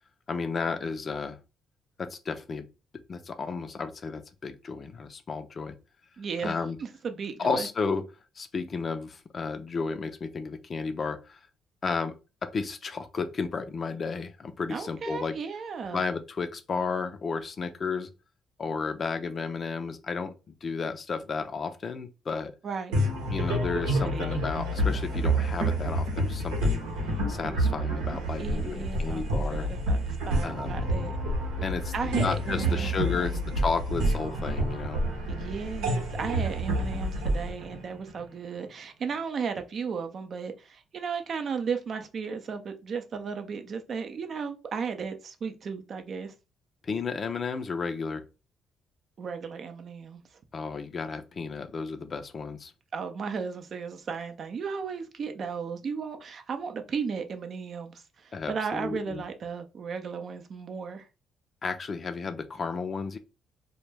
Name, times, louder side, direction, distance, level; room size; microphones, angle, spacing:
voice 1, 0.3-1.4 2.0-2.7 3.1-5.7 6.4-6.8 7.4-8.0 8.4-11.4 11.8-12.2 12.4-15.4 15.9-18.1 18.6-22.5 23.3-26.8 27.3-29.7 30.4-30.8 31.6-35.0 46.8-48.2 50.5-52.7 58.3-59.2 61.6-63.2, left 5 dB, 45° left, 0.4 m, -33 dB
voice 2, 6.2-7.7 14.7-16.0 22.6-23.0 24.1-24.2 28.4-30.0 30.3-31.1 31.9-33.4 35.3-46.3 49.2-50.2 52.9-61.1, right 5 dB, 55° right, 0.5 m, -35 dB
sound 1, 22.9-38.6, right 1 dB, 85° right, 0.8 m, -28 dB
2.2 x 2.1 x 3.2 m
hypercardioid pair, 50°, 0 cm